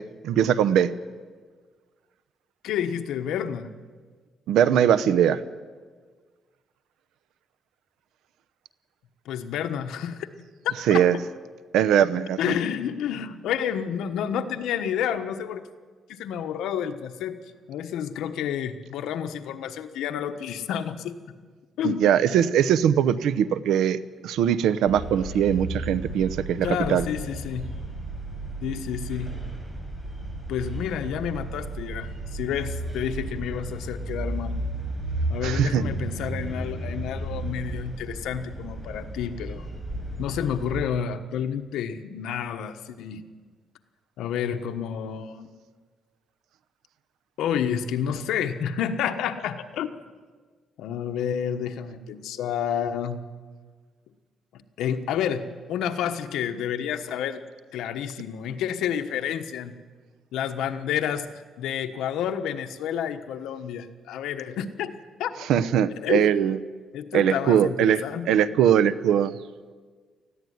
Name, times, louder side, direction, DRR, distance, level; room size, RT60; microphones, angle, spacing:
voice 1, 0.2-0.9 4.5-5.4 10.9-11.2 11.7-12.5 21.8-24.0 24.2-27.1 35.4-35.9 65.5-66.6 67.1-69.3, right 9 dB, 90° right, 14 dB, 0.8 m, -21 dB
voice 2, 2.6-3.7 9.2-10.3 10.9-11.1 12.4-15.7 16.1-17.4 17.7-21.2 21.8-22.1 26.6-27.7 28.6-29.4 30.5-34.5 35.3-39.7 40.2-43.2 44.2-45.5 47.4-49.9 50.8-53.2 54.5-57.4 57.7-59.7 60.3-64.9 65.2-65.3 66.0-66.3 66.9-68.4, left 8 dB, 90° left, 8 dB, 1.2 m, -30 dB
sound 1, 24.9-40.8, right 2 dB, 10° right, 5.2 m, -34 dB
19.5 x 15.0 x 9.6 m, 1.5 s
cardioid pair, 130°, 0 cm